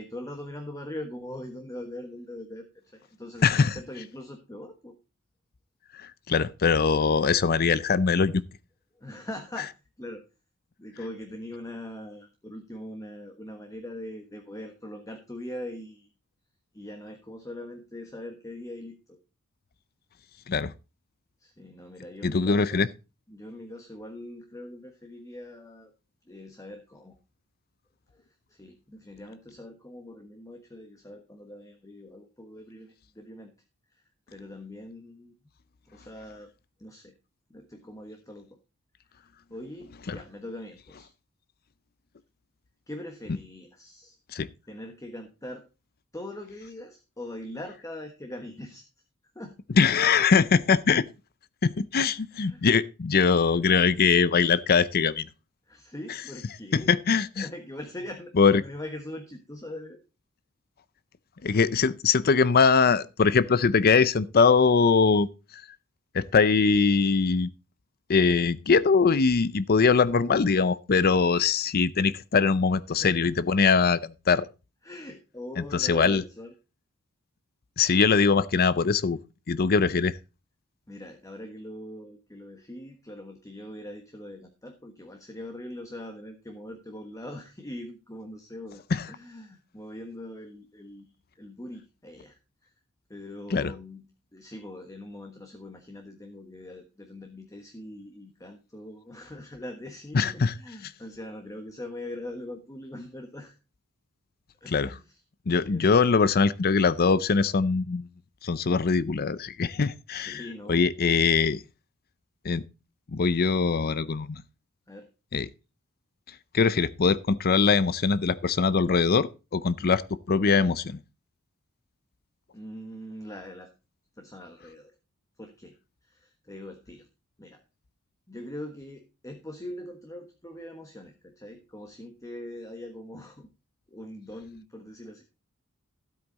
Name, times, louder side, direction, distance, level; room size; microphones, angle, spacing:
voice 1, 0.0-5.0 8.9-9.7 10.0-10.2 10.8-16.1 16.7-19.2 21.4-22.9 23.3-25.9 26.3-27.2 28.1-33.5 33.9-34.0 34.3-35.3 35.9-36.5 36.8-37.1 37.5-38.6 39.1-41.1 42.9-44.2 44.7-45.6 46.1-48.8 49.3-49.6 52.4-52.7 55.7-56.9 57.4-58.3 58.6-60.0 72.9-73.3 74.8-76.5 80.9-92.7 93.1-94.1 94.3-103.6 104.6-105.2 105.5-106.0 110.1-110.8 114.9-115.1 119.8-119.9 122.5-123.7 124.1-124.9 125.4-125.8 126.0-127.1 127.4-127.6 128.3-133.5 133.9-135.2, left 1 dB, 15° left, 1.3 m, -42 dB
voice 2, 3.4-3.8 5.9-8.4 20.5-20.7 22.2-22.9 40.1-40.2 44.3-44.5 49.7-51.1 51.6-55.3 56.7-57.5 58.4-58.6 61.4-65.3 66.1-67.5 68.1-74.5 75.6-76.2 77.8-79.2 79.5-80.2 88.9-89.1 93.5-93.7 100.1-100.5 104.7-104.9 105.5-108.1 108.4-110.4 110.7-111.6 112.4-112.6 113.1-114.4 115.3-115.5 116.5-120.0 120.3-121.0, left 5 dB, 45° left, 0.5 m, -22 dB
13.0 x 8.4 x 4.0 m
head